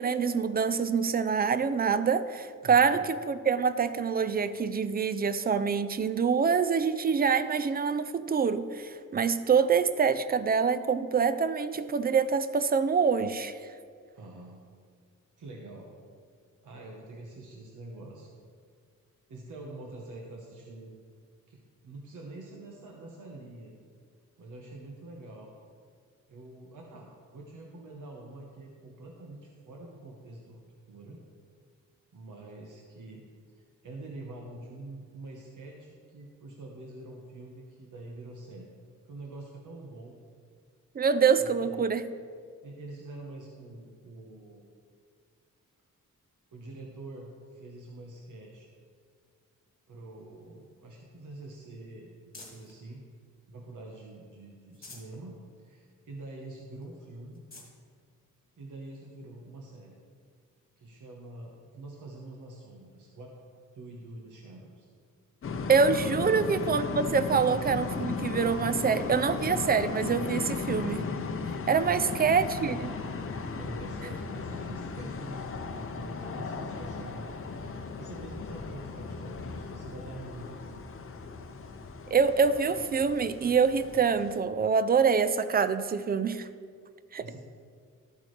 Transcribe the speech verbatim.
grandes mudanças no cenário, nada. Claro que por ter uma tecnologia que divide somente em duas, a gente já imagina ela no futuro. Mas toda a estética dela é completamente poderia estar se passando hoje. Aham. Que legal. Ah, eu vou ter que assistir esse negócio. E se tem alguma outra série que tá assistindo que não precisa nem ser nessa, nessa linha, mas eu achei muito legal. Eu, ah tá, vou te recomendar uma que é completamente fora do contexto do Ruptura, mas que é derivado de um, uma sketch que, por sua vez, virou um filme que daí virou série. Porque o negócio foi tão bom Meu Deus, que que loucura! e- eles fizeram uma, es- um, o, o diretor fez uma sketch pro, acho que pro T C C, uma coisa assim, faculdade de, de, de cinema, e daí isso virou um filme, e daí isso virou uma série, que chama O que Nós Fazemos nas Sombras, What Do We Do in the Shadows. Eu juro que quando você falou que era um filme que virou uma série, eu não vi a série, mas eu vi esse filme. Era uma sketch. Era uma série, mas a sketch era uma sketch assim, esse mesmo exatamente que eu te falei, você vai dar risada. Eu, eu vi o filme e eu ri tanto. Eu adorei essa cara desse filme. Esse,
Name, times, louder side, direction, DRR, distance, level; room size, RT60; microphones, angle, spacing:
voice 1, 0.0-13.6 41.0-42.1 65.7-71.0 71.7-72.9 82.1-86.5 87.1-87.4, right 6 dB, 30° right, 12 dB, 0.3 m, -25 dB
voice 2, 2.6-3.0 14.1-14.6 15.4-15.9 16.6-18.3 19.3-20.9 21.5-23.7 24.4-25.5 26.3-30.6 30.9-31.2 32.1-33.2 33.5-38.7 39.0-40.2 41.4-41.8 42.6-44.7 46.5-48.7 49.9-53.0 53.5-57.4 58.6-59.9 60.8-63.3 63.7-64.9 66.0-66.3 71.8-72.2 73.5-77.4 77.9-80.9 87.2-87.4, right 2 dB, 70° right, -1 dB, 1.1 m, -45 dB
sound 1, 50.1-52.8 53.3-54.1 54.5-55.2 55.6-55.7 56.1-56.2 56.8-56.9 57.3-57.8 58.6-58.7 60.4-60.5, left 2 dB, 30° left, 1.8 m, -53 dB
sound 2, 65.4-84.4, left 4 dB, 45° left, 0.6 m, -36 dB
13.0 x 8.2 x 3.3 m, 2.1 s
wide cardioid pair, 175°, 32 cm